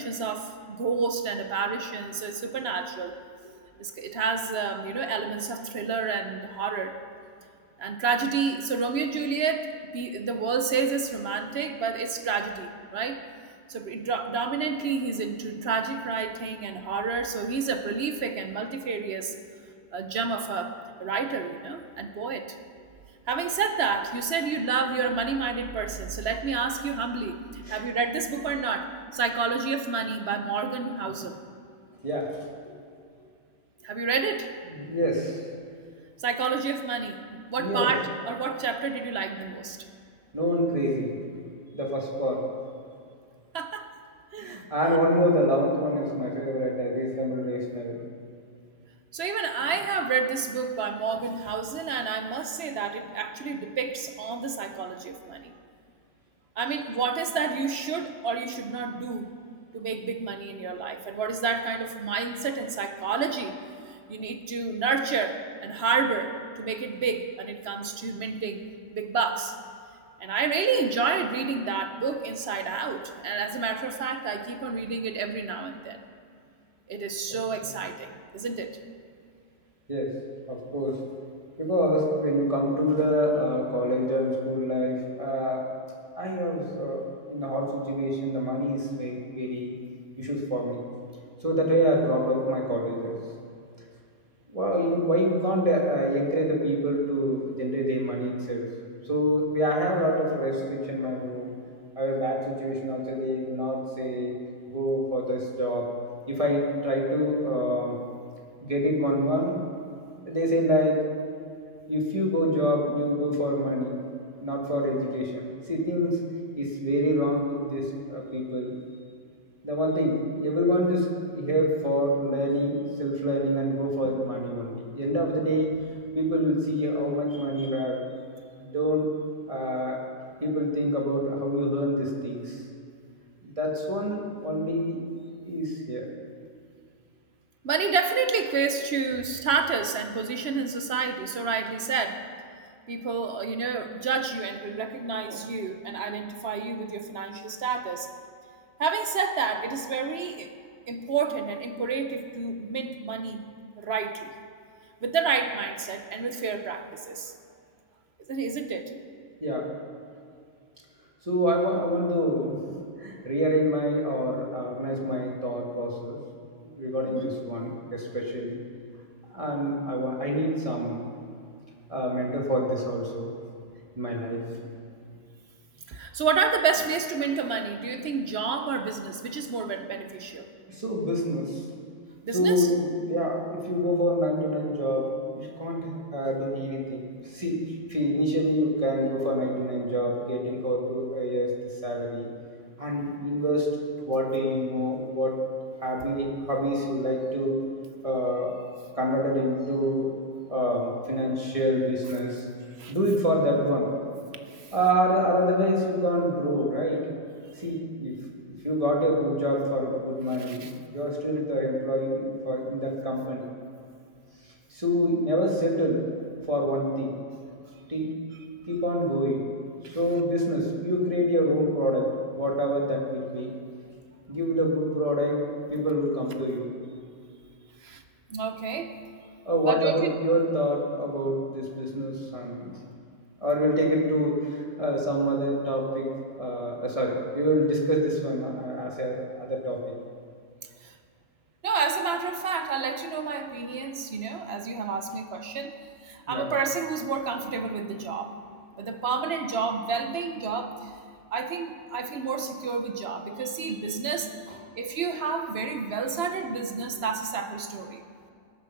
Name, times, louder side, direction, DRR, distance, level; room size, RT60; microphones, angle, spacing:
voice 1, 0.0-3.2 3.8-6.9 7.8-13.2 13.7-19.3 19.9-20.7 21.0-22.5 23.3-31.4 33.8-34.5 36.2-39.8 43.5-43.9 44.3-44.6 49.1-55.5 56.6-59.3 59.7-63.6 63.9-68.6 68.9-69.6 70.2-76.0 76.9-78.7 137.6-142.2 142.9-148.1 148.8-150.5 150.9-153.4 153.8-154.3 155.0-157.3 158.3-158.9 167.1-167.3 175.9-180.5 182.2-182.7 202.8-202.9 204.5-204.7 210.4-210.7 219.8-220.0 227.8-228.0 228.3-228.9 229.6-230.1 240.8-240.9 241.6-248.3 248.8-250.9 251.3-254.5 254.8-258.0, right 5 dB, 60° right, 7 dB, 1.1 m, -29 dB
voice 2, 32.0-32.4 34.7-35.4 37.6-37.9 40.3-41.2 41.7-42.5 44.4-48.0 77.3-77.7 79.9-80.2 80.5-81.0 81.6-85.7 86.2-87.0 87.3-89.8 90.2-90.8 91.4-93.2 94.5-98.6 99.0-101.5 102.0-104.3 104.7-105.9 106.3-108.0 108.6-109.6 110.3-111.0 111.9-114.0 114.4-116.2 116.6-118.8 119.6-125.7 126.2-128.0 128.6-129.1 129.5-130.0 130.4-132.6 133.4-135.0 135.5-136.1 159.4-159.7 161.3-162.6 163.0-166.2 166.7-168.6 169.3-171.0 171.9-173.3 174.0-174.4 180.7-181.6 182.3-191.5 191.8-192.3 192.8-193.7 194.1-195.5 195.8-197.6 198.0-198.6 199.0-200.1 200.5-202.4 202.9-203.9 204.7-207.1 207.6-208.2 208.6-213.5 214.7-216.0 216.5-217.2 217.9-218.1 218.7-219.5 219.9-223.6 224.3-225.5 225.7-226.7 229.5-232.8 233.4-236.1 236.4-239.8 246.3-246.5, equal, 25° right, -1 dB, 1.9 m, -26 dB
20.0 x 6.7 x 5.9 m, 2.4 s
omnidirectional pair, 1.3 m